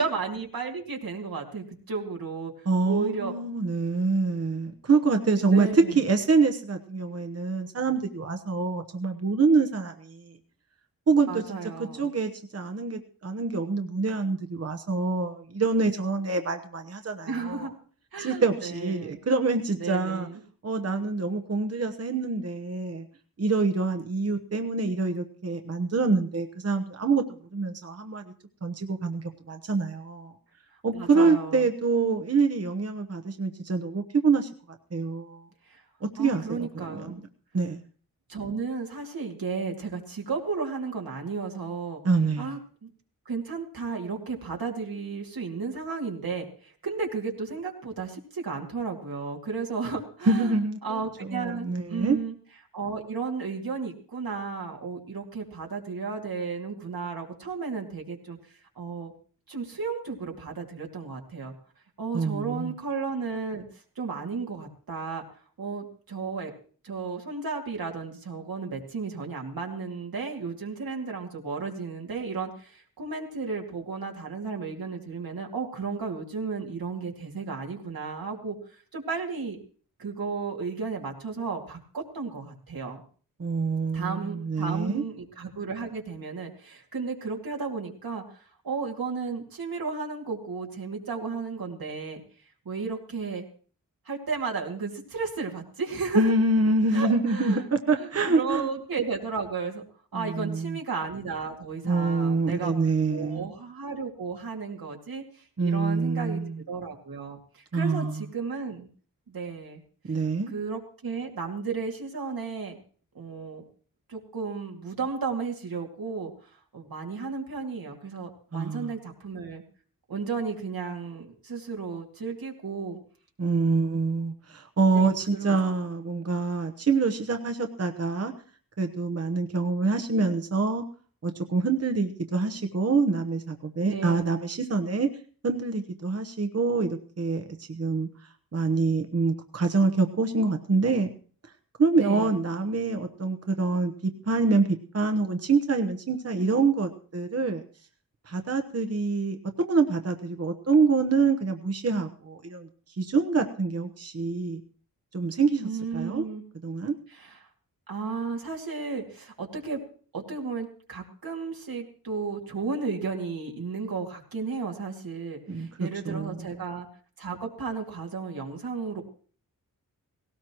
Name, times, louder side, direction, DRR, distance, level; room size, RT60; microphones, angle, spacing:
voice 1, 0.0-3.3 5.5-6.1 11.3-12.1 17.3-17.7 18.1-19.2 19.8-20.4 30.9-31.7 35.7-35.8 36.2-37.2 38.3-42.0 42.4-42.9 43.3-50.5 50.8-52.3 52.7-58.4 58.8-59.1 59.5-61.5 62.0-65.2 65.6-66.5 66.8-79.6 80.0-83.0 83.9-92.2 92.6-93.4 94.1-96.3 96.9-97.6 98.0-99.8 100.1-102.7 103.1-106.4 106.7-108.9 109.3-109.8 110.5-112.8 113.1-113.6 114.1-116.3 116.7-119.6 120.1-123.0 123.4-123.9 124.9-125.6 133.8-134.3 142.0-142.4 155.6-156.4 157.1-157.4 157.9-159.8 160.1-166.9 167.2-169.0, right 4 dB, 90° right, 0 dB, 2.6 m, -33 dB
voice 2, 2.7-10.3 11.1-11.4 11.8-17.7 18.2-20.3 20.6-23.1 23.4-27.2 27.5-28.2 28.6-30.3 30.8-34.5 34.9-35.4 36.0-37.1 37.5-37.8 42.0-42.5 50.3-51.0 51.3-52.2 62.1-62.7 83.4-85.0 96.1-98.7 100.1-100.8 101.8-103.5 105.6-106.6 107.7-108.2 110.0-110.5 118.5-118.9 123.4-128.3 128.8-130.8 131.2-135.1 135.4-138.1 138.5-141.1 141.8-144.7 144.9-147.6 148.3-152.7 153.0-154.6 155.1-156.3 156.6-157.0 165.5-166.6, right 4 dB, 45° right, 6 dB, 1.0 m, -26 dB
18.0 x 17.5 x 3.0 m, 0.42 s
wide cardioid pair, 90°, 35 cm